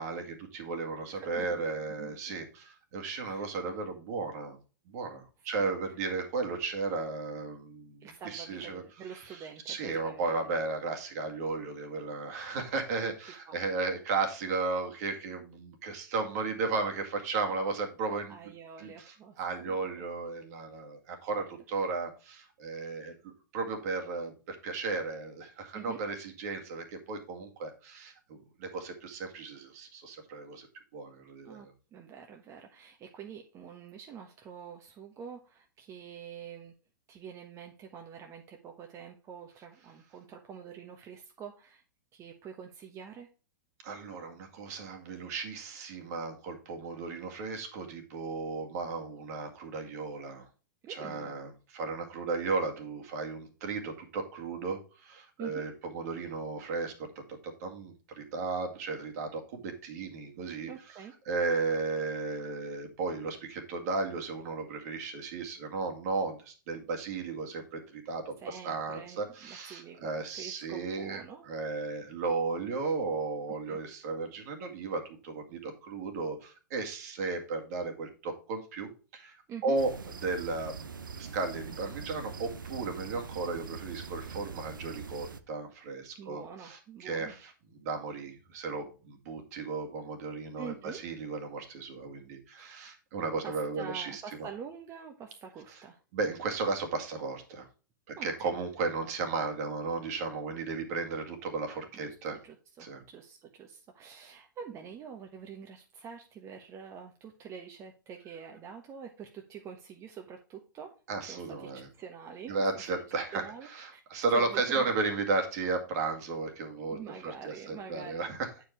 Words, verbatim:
che tutti volevano sapere, sì, e uscì una cosa davvero buona, buona. ceh, per dire quello c'era, Il mhmm, chi si salvavita diceva de dello studente sì, ma poi praticamente. vabbè la classica aglio olio che quella Ci sta. è classico che che mhmm, che sto a morì de fame, che facciamo? Una cosa proprio in Aglio e olio, oh aglio, sì. olio e la ancora tuttora, ehm, l proprio per per piacere, non Mh-mh. per esigenza, perché poi comunque, uhm, le cose più semplici s s so sempre le cose più buone, devo Ah, dire. è vero, è vero. E quindi un invece un altro sugo che ti viene in mente quando hai veramente poco tempo, oltre a appunto al pomodorino fresco, che puoi consigliare? Allora, una cosa velocissima col pomodorino fresco, tipo mah, una crudaiola. Mh. ceh, fare una crudaiola, tu fai un trito tutto a crudo, ehm, Mh-mh. il pomodorino fresco ta ta ta tam, tritato ceh tritato a cubettini così, Okay. ehm, poi lo spicchietto d'aglio se uno lo preferisce sì, se no no, d s del basilico sempre tritato Sempre, abbastanza, basilico ehm, fresco sì, buono. ehm, l'olio, olio Okay. extravergine d'oliva, tutto condito a crudo e se per dare quel tocco in più, Mh-mh. o del scaglie di parmigiano, oppure meglio ancora io preferisco il formaggio ricotta fresco, Buono, che buono. f da morì, se lo butti co' pomodorino e Mh-mh. basilico è la morte sua, quindi è una cosa ve Pasta pasta velocissima. lunga o pasta corta? Beh, in questo caso pasta corta, perché Okay. comunque non si amalgamano, no, diciamo, quindi devi prendere tutto con la Giusto, forchetta. giusto, Sì. giusto, giusto. Va bene, io volevo ringraziarti per tutte le ricette che hai dato e per tutti i consigli soprattutto, sono stati Assolutamente. eccezionali, Grazie a te. eccezionali. Sarà Spero di l'occasione ri per invitarti a pranzo qualche volta, farti Magari, assaggiare. magari.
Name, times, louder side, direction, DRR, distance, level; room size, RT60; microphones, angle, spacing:
voice 1, 0.0-4.6 4.9-8.8 9.1-18.4 18.8-30.7 30.9-31.7 43.8-50.5 50.9-60.7 61.3-80.7 81.2-94.2 96.1-97.7 98.1-102.4 102.8-103.0 111.1-111.9 112.5-118.5, right 3 dB, 50° right, 3 dB, 2.1 m, -35 dB
voice 2, 1.1-2.4 3.2-3.5 5.5-5.6 8.0-10.3 13.5-13.6 18.3-19.8 21.3-21.5 25.7-26.0 31.4-36.7 37.1-41.8 42.1-43.3 50.8-51.4 55.4-55.6 60.7-61.1 68.4-71.5 73.6-73.8 79.5-79.8 86.2-87.4 90.6-91.0 92.6-92.9 93.4-96.0 98.2-98.5 101.9-110.9 111.3-111.6 111.9-113.0 113.3-114.9 116.9-118.3, right 7 dB, 30° right, 3 dB, 1.1 m, -46 dB
sound 1, 79.8-85.4, right 5 dB, 80° right, 0.7 m, -43 dB
8.6 x 4.8 x 4.4 m, 0.35 s
figure-of-eight pair, 105°, 11 cm